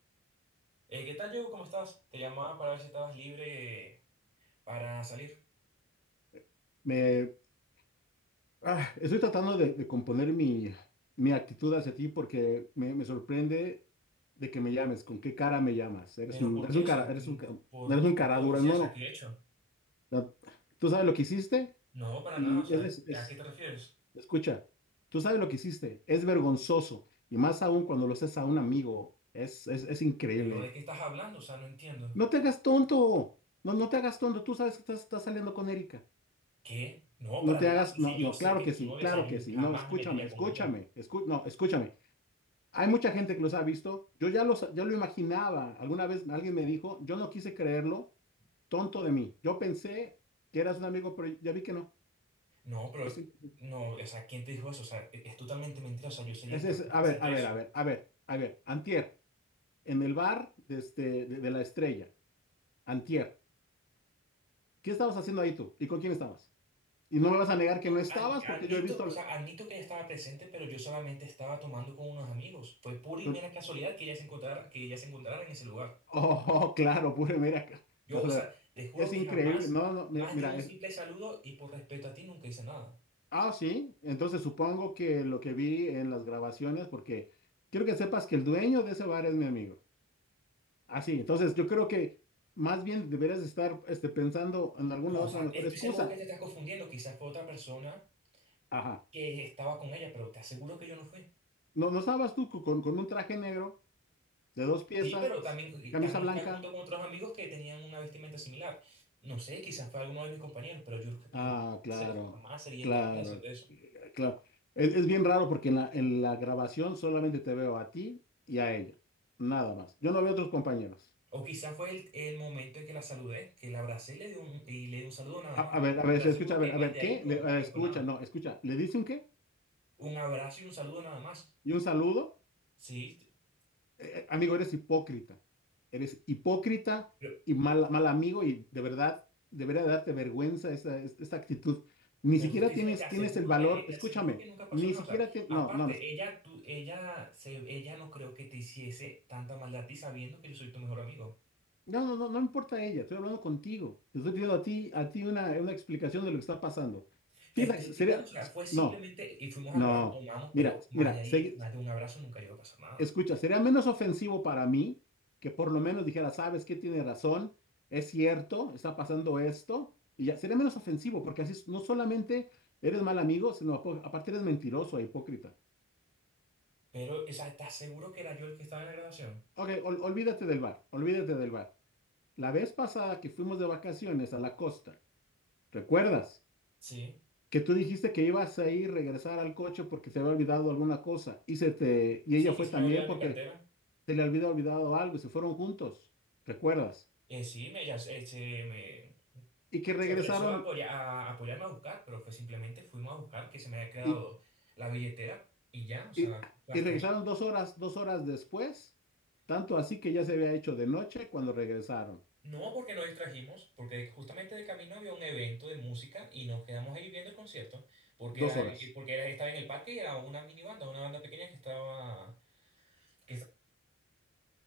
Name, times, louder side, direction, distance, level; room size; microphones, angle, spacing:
voice 1, 0.9-4.0 4.7-5.4 16.3-17.4 17.7-19.4 21.9-23.9 30.4-32.2 36.6-40.7 48.4-48.5 52.6-53.2 53.6-57.6 67.8-76.0 78.1-79.7 80.1-83.0 95.0-98.1 99.1-101.3 105.0-111.6 111.9-113.6 121.3-125.8 126.2-128.1 130.0-131.5 132.8-133.3 137.2-137.4 142.4-145.2 145.5-151.3 157.3-163.0 176.9-179.4 186.8-187.2 192.4-193.6 197.3-199.4 200.0-204.4 204.8-205.4 205.7-206.4 206.7-207.1 212.4-222.4 222.8-223.4, right 1 dB, 30° right, 5.7 m, -42 dB
voice 2, 6.8-7.3 8.6-10.8 11.2-13.7 14.4-17.6 17.9-18.9 20.1-20.5 20.8-21.7 22.4-23.2 24.3-24.6 25.1-27.0 27.3-29.1 29.3-30.6 32.1-33.2 33.6-35.8 37.4-40.8 41.1-41.9 42.7-48.0 48.7-50.1 50.5-51.8 56.5-58.0 58.3-59.0 59.9-62.0 62.9-63.3 64.8-66.4 67.1-69.1 73.3-73.4 76.1-77.8 78.2-78.4 79.0-80.6 83.3-87.2 87.7-89.7 90.9-92.1 92.6-96.1 98.7-99.0 101.8-103.7 104.6-105.3 105.9-106.6 111.3-112.3 112.8-113.4 114.0-114.3 114.8-118.2 118.5-118.9 119.4-120.9 125.6-129.2 131.7-132.3 134.0-135.2 135.9-137.0 137.5-139.1 139.5-141.8 142.2-144.4 144.7-145.9 151.9-157.0 157.6-158.2 158.7-158.9 159.7-160.1 160.5-161.5 163.0-164.9 165.4-167.5 167.9-169.8 170.2-172.4 172.8-175.4 179.6-181.6 182.4-184.8 185.7-186.2 187.5-193.3 194.1-195.9 196.5-196.9 199.7-200.6 204.0-204.2 206.2-206.3 206.7-208.8 209.5-212.2 218.4-218.7, left 2 dB, 45° left, 1.2 m, -31 dB
11.5 x 5.6 x 4.9 m
head